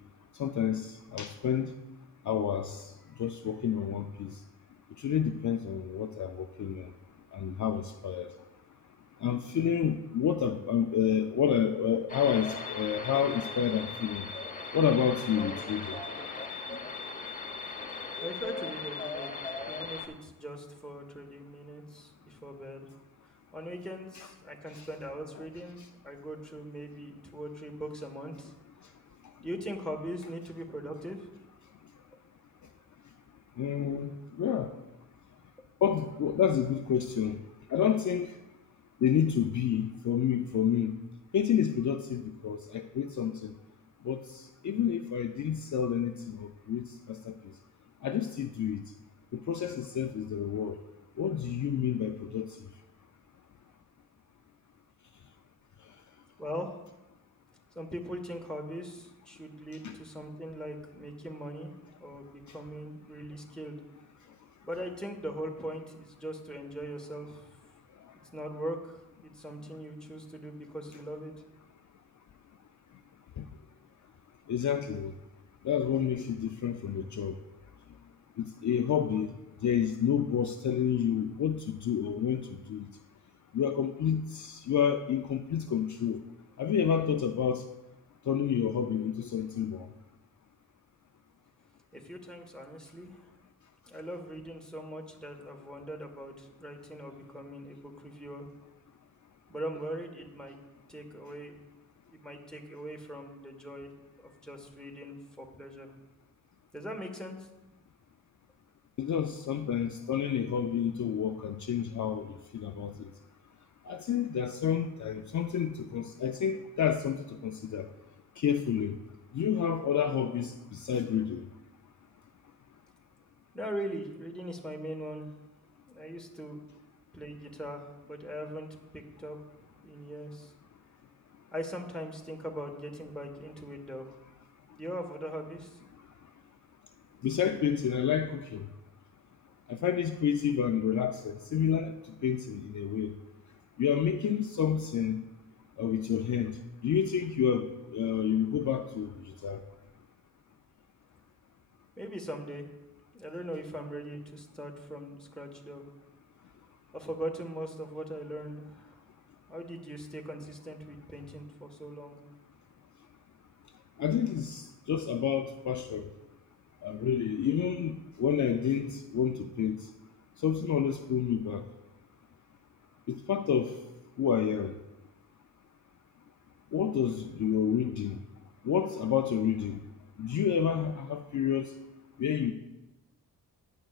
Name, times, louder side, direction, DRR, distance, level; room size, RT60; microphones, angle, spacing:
voice 1, 0.4-1.7 2.3-2.9 3.2-4.3 5.0-6.9 7.3-8.3 9.2-14.3 14.7-16.0 24.1-24.3 24.7-24.9 33.6-34.7 35.8-37.4 37.7-38.3 39.0-40.9 41.3-43.5 44.0-47.3 48.0-48.8 49.3-50.8 51.2-52.5 59.8-59.9 73.4-73.5 74.5-75.1 75.6-77.4 78.4-79.3 79.6-82.9 83.5-86.2 86.6-87.6 88.3-89.9 109.0-112.3 112.5-113.1 113.9-117.9 118.4-119.0 119.3-121.5 137.2-138.7 139.7-141.9 142.2-143.1 143.8-145.2 145.8-146.6 146.8-147.7 147.9-149.1 149.4-149.6 164.0-166.0 166.8-169.8 170.4-171.6 173.1-173.7 174.2-174.8 176.7-178.2 178.6-179.8 180.2-181.7 182.2-182.5, left 8 dB, 55° left, 6 dB, 0.5 m, -29 dB
sound 1, 12.1-20.1, left 4 dB, 20° left, 0.9 m, -38 dB
voice 2, 18.2-19.3 19.6-22.9 23.5-25.8 26.0-28.5 29.4-31.3 56.4-56.8 57.7-61.7 62.0-63.8 64.6-67.5 68.3-71.3 91.9-93.3 93.9-98.5 99.5-100.6 100.9-101.6 102.1-103.9 104.2-105.9 106.7-107.5 123.5-125.3 125.9-126.6 127.1-128.7 128.9-130.5 131.5-134.1 134.8-135.8 152.0-152.7 153.1-155.9 156.9-159.0 159.5-162.2, equal, ahead, 0 dB, 1.3 m, -40 dB
15.0 x 10.0 x 2.4 m, 1.0 s
wide cardioid pair, 135°, 36 cm